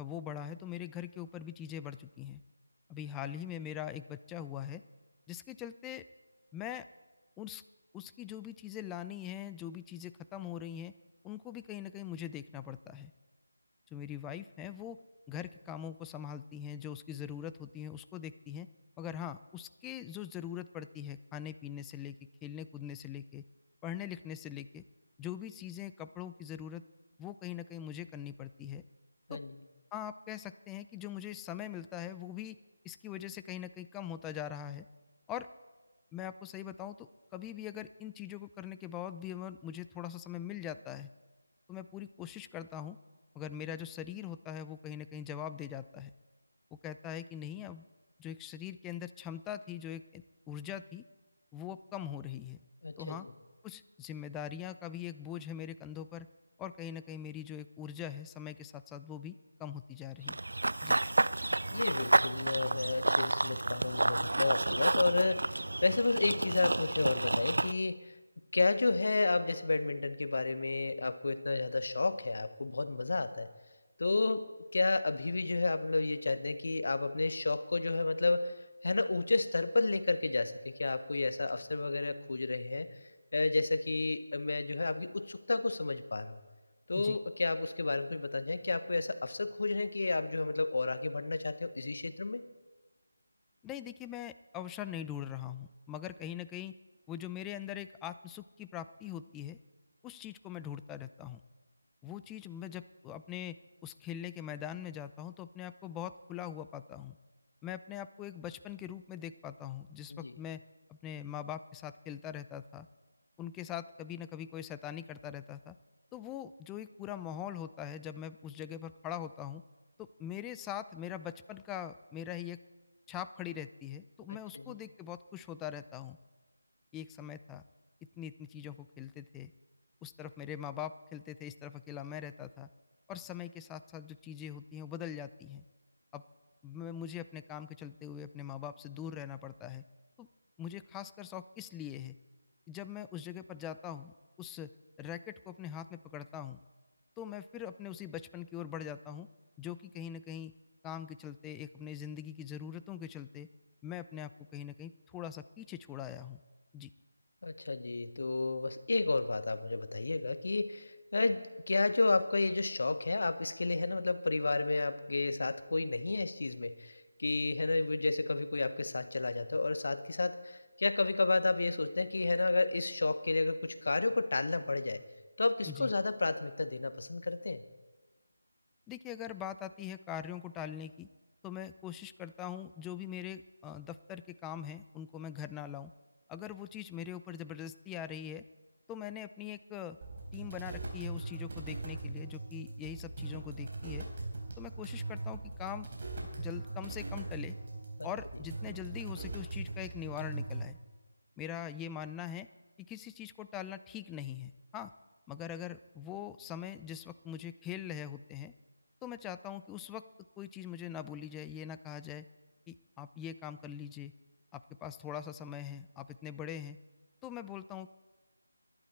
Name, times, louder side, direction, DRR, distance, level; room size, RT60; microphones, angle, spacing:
voice 1, 0.0-2.4 2.9-4.8 5.3-6.0 6.5-6.8 7.4-7.6 7.9-10.9 11.2-13.1 13.9-15.0 15.3-18.7 19.0-22.2 22.4-23.4 23.8-24.8 25.2-26.8 27.2-28.8 29.3-29.4 29.9-32.6 32.8-34.9 35.3-35.5 36.1-41.1 41.7-43.0 43.3-46.1 46.8-47.8 48.2-51.0 51.5-52.6 53.0-53.3 53.6-56.3 56.6-60.4 60.8-61.0 86.9-87.2 93.6-96.7 97.1-99.6 100.0-101.4 102.0-103.6 103.8-107.2 107.6-110.6 110.9-112.9 113.4-115.8 116.1-119.6 120.0-122.6 123.1-126.2 126.9-127.6 128.2-129.5 130.0-132.7 133.1-135.6 136.1-136.2 136.6-139.8 140.2-140.3 140.6-142.1 142.7-144.7 145.0-146.6 147.2-149.3 149.6-150.5 150.8-153.5 153.8-156.4 156.7-156.9 175.7-175.9 178.9-181.1 181.4-185.9 186.3-188.4 188.9-190.0 190.3-194.1 194.6-195.9 196.4-197.6 198.0-200.8 201.4-202.5 202.9-204.9 205.3-208.5 209.0-210.1 210.4-212.3 212.7-214.1 214.5-216.8 217.2-217.9, left 10 dB, 10° left, 12 dB, 0.4 m, -42 dB
voice 2, 52.8-53.2 61.7-68.2 68.5-73.5 74.0-74.4 74.7-78.5 78.8-82.9 83.3-86.4 86.9-92.4 110.1-110.3 124.5-124.7 157.4-175.0 175.4-177.6 198.0-198.1, left 3 dB, 55° left, 12 dB, 1.1 m, -31 dB
Run / Bird vocalization bird call bird song, 60.3-67.7, right 2 dB, 75° right, 0.4 m, -30 dB
sound 1, 190.0-200.7, right 2 dB, 40° right, 4.2 m, -40 dB
23.5 x 11.0 x 4.4 m, 1.3 s
figure-of-eight pair, 160°, 0 cm